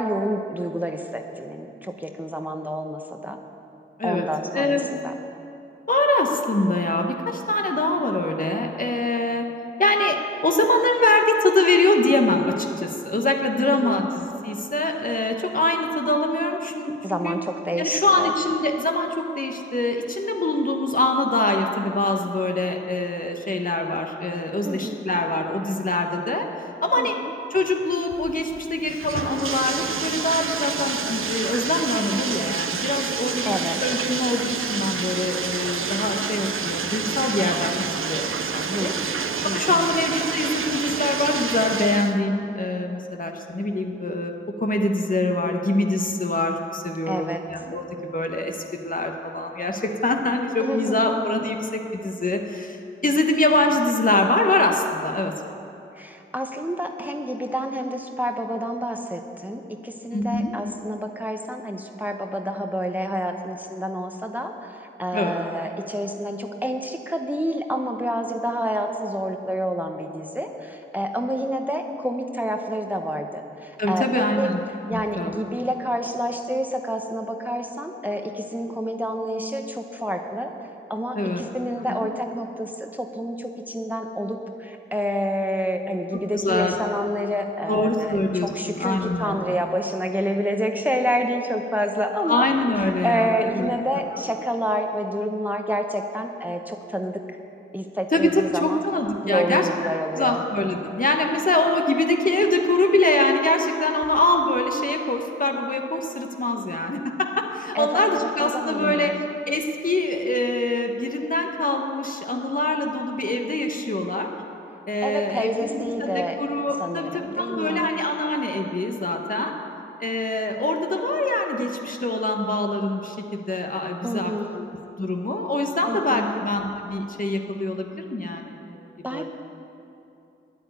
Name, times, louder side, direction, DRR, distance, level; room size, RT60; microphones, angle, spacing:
voice 1, 0.0-3.4 4.0-5.1 13.6-14.0 17.0-18.3 24.6-25.0 27.0-27.3 33.5-33.8 38.7-39.1 39.4-39.8 47.1-47.4 50.6-51.2 56.0-74.5 74.9-80.5 80.9-92.5 92.8-97.2 97.7-98.8 99.2-100.4 107.7-109.2 115.0-116.4 116.8-117.9 124.0-124.6 125.9-126.4 129.0-129.2, equal, 10° right, 4 dB, 0.9 m, -28 dB
voice 2, 4.5-5.0 5.9-9.4 9.8-10.2 10.4-17.4 17.8-26.5 26.8-27.1 27.5-38.9 39.5-44.3 44.6-47.8 48.1-48.5 48.8-52.8 53.0-55.3 60.1-60.5 65.1-65.3 73.8-74.6 74.9-75.3 81.1-81.4 81.9-82.1 86.3-86.8 87.7-89.4 92.2-93.7 98.1-99.7 100.2-109.1 109.5-114.3 114.9-119.5 120.0-124.7 125.0-129.2, left 2 dB, 40° left, 3 dB, 1.2 m, -24 dB
Bathtub (filling or washing), 28.1-42.2, right 6 dB, 85° right, 0.6 m, -28 dB
10.5 x 8.4 x 9.3 m, 2.8 s
wide cardioid pair, 60°, 20 cm